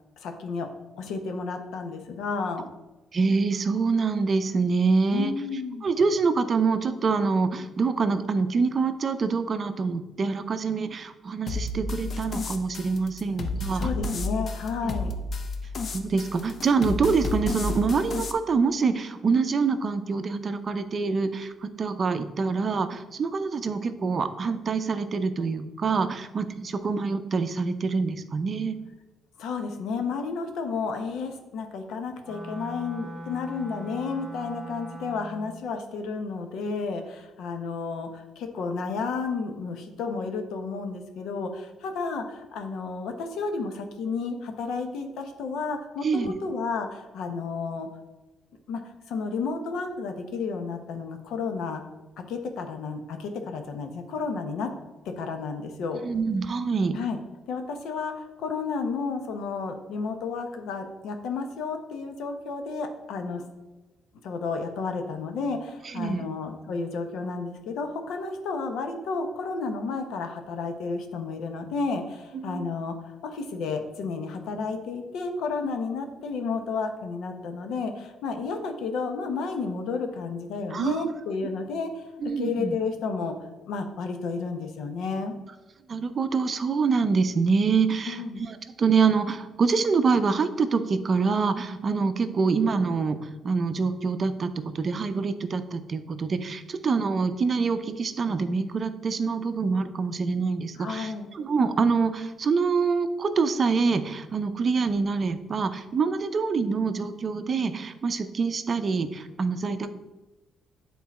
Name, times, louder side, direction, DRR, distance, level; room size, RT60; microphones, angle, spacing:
voice 1, 0.2-0.7 1.0-2.6 5.1-5.9 13.7-15.1 29.4-47.9 48.7-51.8 52.3-54.7 55.2-56.0 56.9-57.2 57.5-63.4 64.2-82.0 82.4-83.3 83.7-85.3 88.1-88.4 100.8-101.3, left 4 dB, 85° left, 5 dB, 0.9 m, -32 dB
voice 2, 3.1-5.3 5.8-13.8 14.8-14.9 15.9-28.8 46.0-46.3 56.0-57.0 65.8-66.2 72.3-72.7 80.7-81.1 82.2-82.8 85.9-109.9, right 4 dB, 45° right, 10 dB, 0.6 m, -25 dB
sound 1, 11.5-18.3, left 3 dB, 50° left, 0.7 m, -32 dB
Wind instrument woodwind instrument, 32.2-35.6, right 2 dB, 30° right, 1.3 m, -40 dB
8.4 x 3.9 x 4.2 m, 1.1 s
cardioid pair, 90°, 0 cm